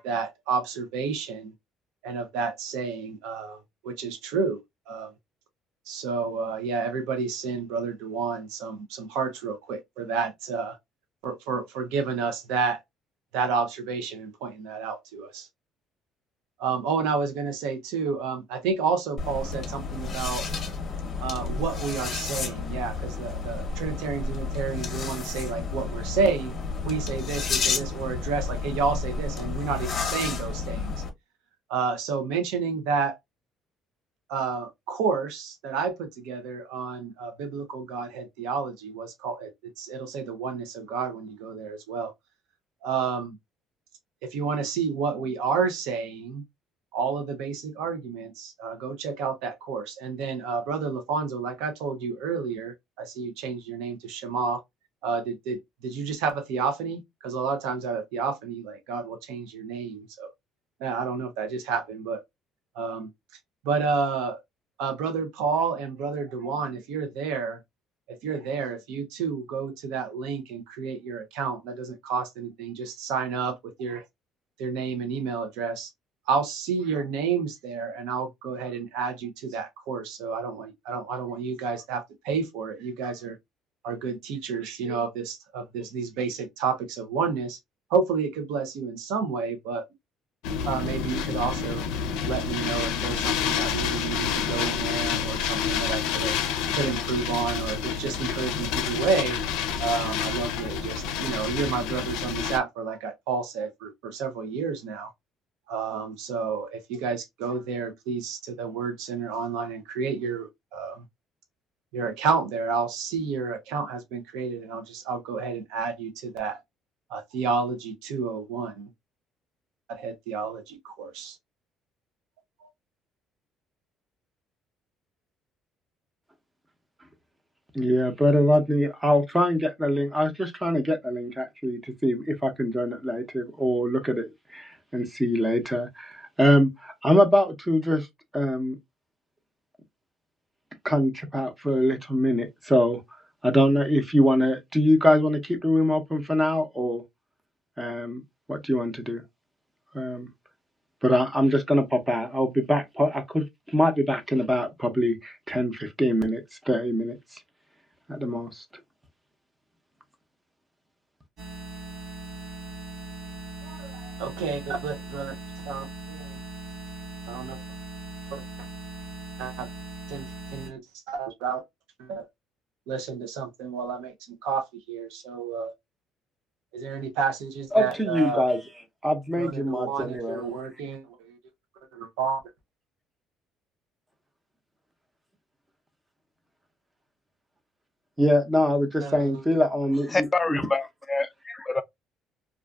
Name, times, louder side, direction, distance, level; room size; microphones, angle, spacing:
voice 1, 0.0-1.5 2.0-4.6 4.9-5.1 5.9-10.8 11.2-12.8 13.3-15.5 16.6-20.5 21.2-26.5 26.8-30.9 31.7-33.2 34.3-39.5 39.8-42.1 42.8-43.4 44.2-46.4 46.9-54.6 55.0-60.3 60.8-62.2 62.8-63.1 63.6-64.4 64.8-67.6 68.1-74.0 74.6-75.9 76.3-83.4 83.8-87.6 87.9-89.8 90.6-91.8 92.3-96.3 96.7-99.4 99.8-105.1 105.7-111.0 111.9-116.6 117.1-118.9 119.9-121.4 122.6-122.7 163.6-165.4 165.7-166.4 167.3-167.6 168.3-168.4 169.4-169.7 170.1-170.3 170.5-170.8 171.1-171.6 172.0-172.2 172.9-174.1 174.4-175.7 176.7-178.4 179.4-181.4 181.9-182.4 189.0-189.4, right 5 dB, 85° right, 0.6 m, -30 dB
sound 1, 19.2-31.1, left 4 dB, 45° left, 0.7 m, -31 dB
sound 2, 90.4-102.6, left 7 dB, 90° left, 0.4 m, -28 dB
voice 2, 127.7-138.1 138.3-138.8 140.8-143.0 143.4-147.0 147.8-148.2 148.5-149.2 149.9-150.3 151.0-157.2 158.1-158.6 177.7-178.6 179.0-180.5 188.2-190.6, equal, 10° right, 0.6 m, -24 dB
sound 3, 161.4-170.7, right 2 dB, 60° right, 1.3 m, -39 dB
voice 3, 190.1-191.8, left 3 dB, 20° left, 0.3 m, -27 dB
2.5 x 2.4 x 2.2 m
cardioid pair, 100°, 0 cm